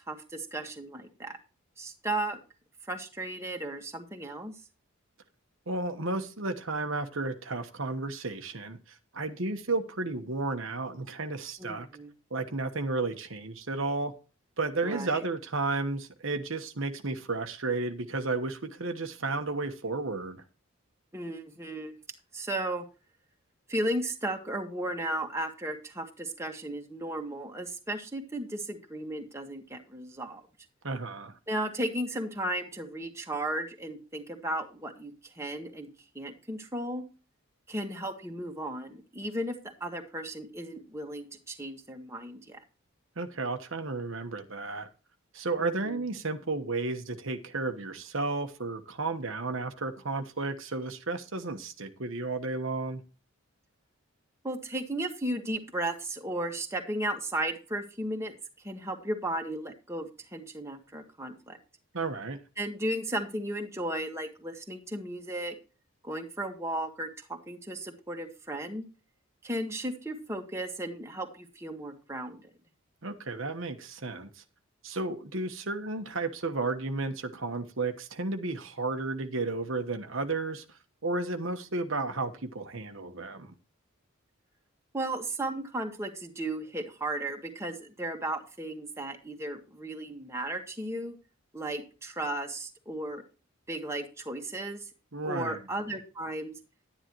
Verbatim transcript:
tough discussion like that? Stuck, frustrated, or something else? Well, most of the time after a tough conversation, I do feel pretty worn out and kind of stuck, Mhm. like nothing really changed at all. But there is Right. other times it just makes me frustrated because I wish we could have just found a way forward. hmm So, feeling stuck or worn out after a tough discussion is normal, especially if the disagreement doesn't get resolved. Uh-huh. Now, taking some time to recharge and think about what you can and can't control can help you move on, even if the other person isn't willing to change their mind yet. Okay, I'll try and remember that. So, are there any simple ways to take care of yourself or calm down after a conflict so the stress doesn't stick with you all day long? Well, taking a few deep breaths or stepping outside for a few minutes can help your body let go of tension after a conflict. All right. And doing something you enjoy, like listening to music, going for a walk, or talking to a supportive friend, can shift your focus and help you feel more grounded. Okay, that makes sense. So, do certain types of arguments or conflicts tend to be harder to get over than others, or is it mostly about how people handle them? Well, some conflicts do hit harder because they're about things that either really matter to you, like trust or big life choices, or Right. other times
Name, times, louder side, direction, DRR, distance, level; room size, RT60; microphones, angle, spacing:
voice 1, 0.1-1.4 1.8-2.4 2.9-4.6 11.6-12.1 14.8-15.2 21.1-21.9 22.3-22.8 23.7-30.4 31.5-35.9 36.1-37.0 37.7-42.6 45.6-46.0 54.4-58.3 58.6-61.6 62.6-65.6 66.0-68.8 69.4-72.4 84.9-91.1 91.5-93.2 93.7-94.9 95.2-96.6, right 1 dB, 10° right, 2 dB, 1.7 m, -35 dB
voice 2, 5.7-11.9 12.3-14.1 14.6-20.4 30.8-31.4 43.2-44.9 45.3-53.0 61.9-62.4 73.0-74.4 74.8-83.5 95.1-95.6, right 3 dB, 65° right, 6 dB, 1.2 m, -33 dB
11.0 x 10.5 x 3.0 m, 0.34 s
head